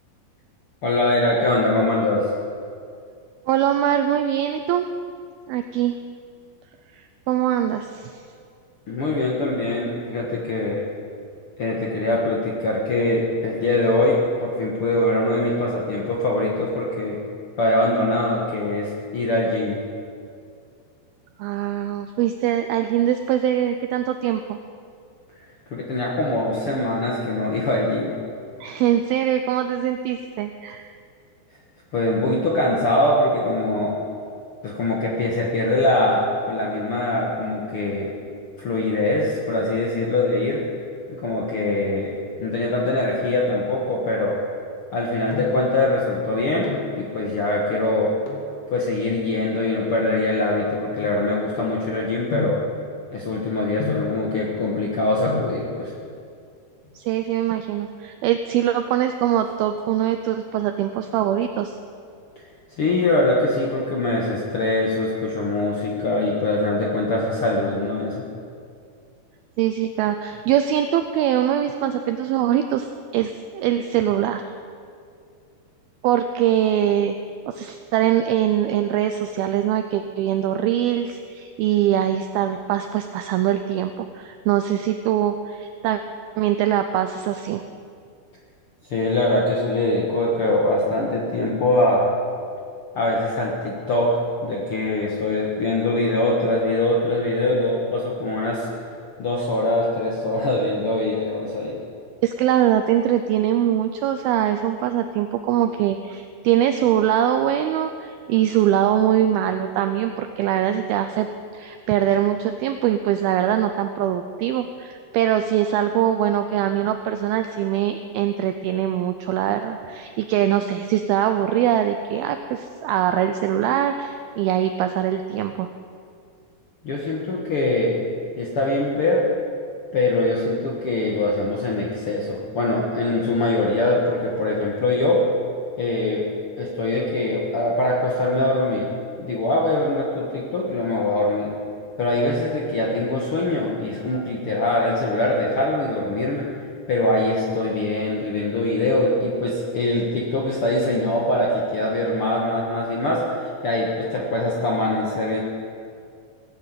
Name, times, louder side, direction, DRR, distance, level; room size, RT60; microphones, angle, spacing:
voice 1, 0.8-2.3 8.9-10.8 11.6-17.2 17.6-19.8 25.7-28.2 31.9-34.0 34.6-38.1 38.6-40.6 41.1-44.4 44.9-48.2 48.7-52.6 53.1-55.9 62.8-68.3 88.9-92.1 92.9-98.7 99.2-101.8 126.8-128.0 128.4-129.3 129.9-135.3 135.8-136.3 136.6-138.9 139.2-141.5 142.0-146.5 146.9-155.4, left 2 dB, 80° left, -3 dB, 1.2 m, -23 dB
voice 2, 3.5-4.9 5.5-6.0 6.9-8.2 21.4-24.6 28.6-30.9 57.0-61.8 69.6-72.9 73.1-74.4 76.0-77.2 77.5-86.0 86.4-87.6 102.2-111.3 111.5-125.7, right 11 dB, 90° right, 8 dB, 2.1 m, -22 dB
sound 1, 45.3-45.7 46.4-47.0 48.2-48.6 49.3-51.7 52.3-52.7 53.8-54.2 55.0-55.1 55.3-55.6 56.7-57.3 57.6-57.7 57.9-58.0 58.4-58.8 59.1-60.1 60.6-61.0 61.4-62.5 62.8-62.9, left 5 dB, 40° left, 2.4 m, -34 dB
17.5 x 9.2 x 8.3 m, 2.3 s
omnidirectional pair, 5.0 m